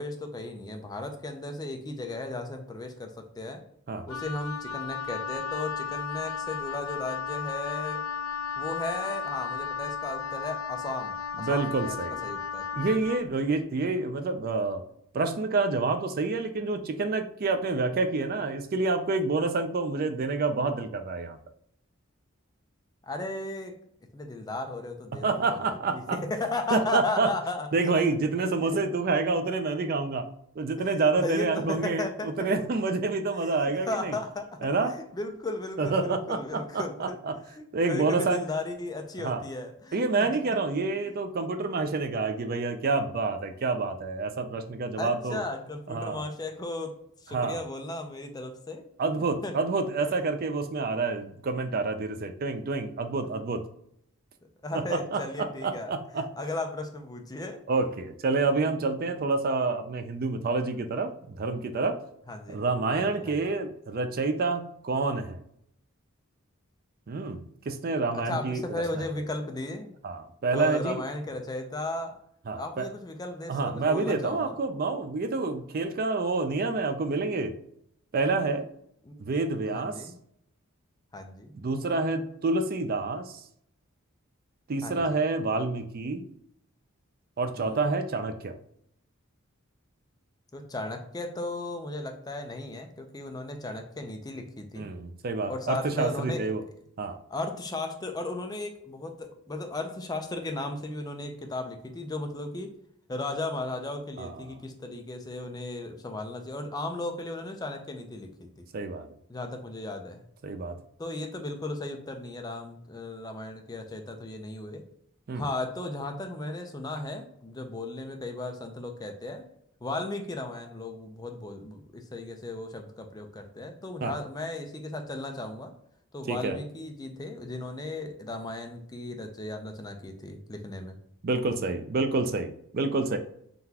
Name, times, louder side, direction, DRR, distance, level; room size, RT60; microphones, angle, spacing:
voice 1, 0.0-3.6 4.1-8.0 8.6-12.7 23.0-23.8 24.1-28.1 28.7-28.8 30.8-32.5 33.4-33.5 33.8-37.2 37.6-40.4 41.0-41.1 45.0-46.9 47.2-48.8 49.4-49.6 54.6-56.0 56.4-57.6 62.3-62.6 62.9-63.4 68.1-69.9 70.5-72.1 72.6-74.6 79.0-79.2 79.7-80.2 81.1-81.5 84.8-85.2 87.6-87.8 90.5-94.9 95.5-96.5 97.3-102.7 103.1-108.5 109.3-110.2 111.0-114.8 115.3-119.4 119.8-125.7 126.1-131.0, left 2 dB, 20° left, 4 dB, 0.5 m, -36 dB
Wind instrument woodwind instrument, 4.1-13.3, left 6 dB, 75° left, 0.5 m, -34 dB
voice 2, 11.4-12.2 12.7-14.8 15.1-21.4 25.2-26.2 26.7-27.3 27.7-30.3 30.6-34.2 34.6-34.9 35.8-37.4 37.7-38.4 39.2-39.4 39.9-45.4 45.9-46.2 47.3-47.6 49.0-53.6 54.7-55.2 55.6-56.3 57.7-62.0 62.5-65.4 67.1-67.4 67.7-68.8 70.0-71.0 72.5-72.8 73.5-77.5 78.1-78.6 79.2-80.0 81.6-83.4 84.7-86.2 87.4-88.6 94.8-96.6 97.0-97.2 104.2-104.4 108.7-109.1 110.4-110.8 115.3-115.4 124.0-124.1 126.3-126.6 131.2-133.2, right 3 dB, 45° right, 8 dB, 0.4 m, -28 dB
3.9 x 3.4 x 2.8 m, 0.71 s
head